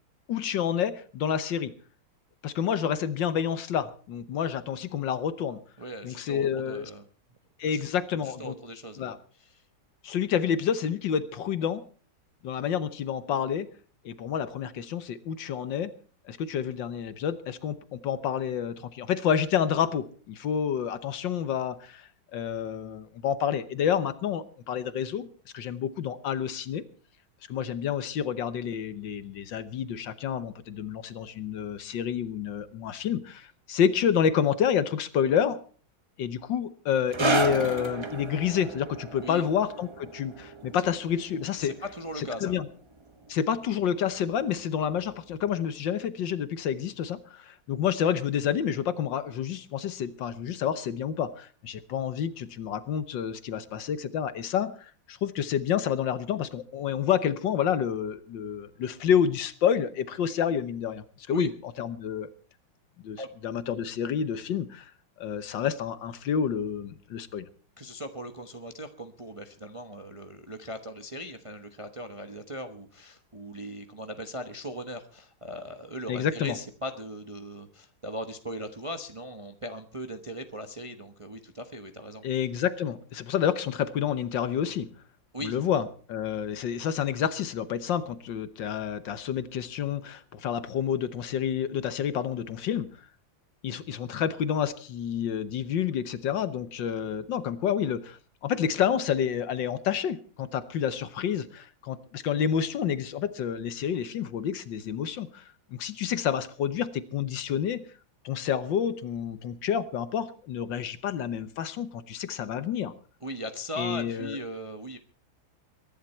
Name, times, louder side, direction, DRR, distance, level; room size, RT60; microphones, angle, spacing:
voice 1, 0.3-1.7 2.4-5.6 6.0-6.9 7.6-8.5 9.0-9.2 10.0-11.8 12.4-13.7 14.0-15.9 16.3-25.3 25.5-26.8 27.5-35.6 36.2-41.7 42.2-42.7 43.3-61.5 61.8-62.3 63.0-64.9 65.2-67.4 76.1-76.6 82.2-84.9 85.4-92.9 93.6-105.4 105.7-107.8 108.2-112.9 113.8-114.4, left 8 dB, 65° left, 13 dB, 1.6 m, -29 dB
voice 2, 5.8-7.0 7.6-7.8 8.2-9.6 39.2-39.4 41.6-42.6 61.3-61.5 63.2-63.3 67.8-82.2 85.3-85.6 113.2-115.0, equal, 25° right, 7 dB, 0.8 m, -39 dB
sound 1, 37.1-44.1 44.4-44.6 45.4-45.5, right 3 dB, 45° right, 0.3 m, -33 dB
22.5 x 11.0 x 4.4 m, 0.40 s
omnidirectional pair, 2.2 m